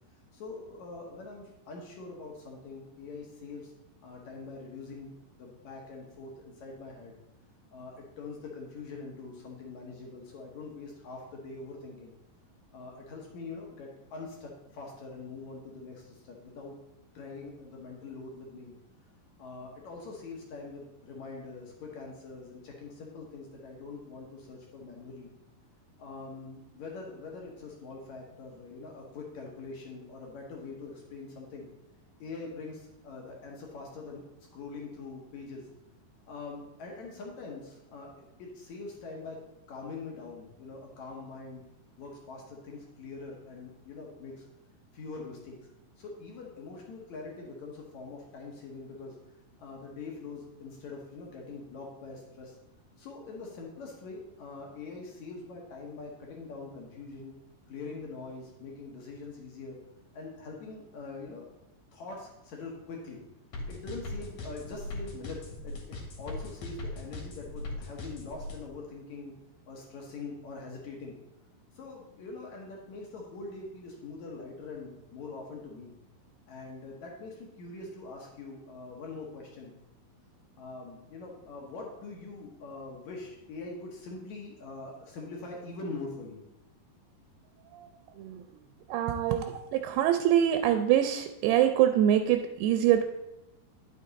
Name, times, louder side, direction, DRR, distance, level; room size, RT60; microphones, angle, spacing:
voice 1, 0.3-3.7 4.0-5.1 5.4-7.1 7.7-12.1 12.7-16.8 17.1-18.7 19.4-25.3 26.0-31.7 32.2-34.2 34.5-35.7 36.3-38.1 38.4-39.4 39.7-41.6 42.0-44.5 44.9-45.6 46.0-49.2 49.6-52.5 53.0-57.4 57.7-59.8 60.1-61.5 61.9-63.2 63.7-69.3 69.7-71.2 71.7-75.9 76.5-79.7 80.6-86.4, left 3 dB, 75° left, 0 dB, 1.7 m, -43 dB
sound 1, 63.5-68.6, left 2 dB, 60° left, 2.4 m, -39 dB
voice 2, 88.2-88.5 88.9-93.0, right 11 dB, 85° right, 7 dB, 2.5 m, -25 dB
10.0 x 6.0 x 4.0 m, 0.93 s
omnidirectional pair, 4.8 m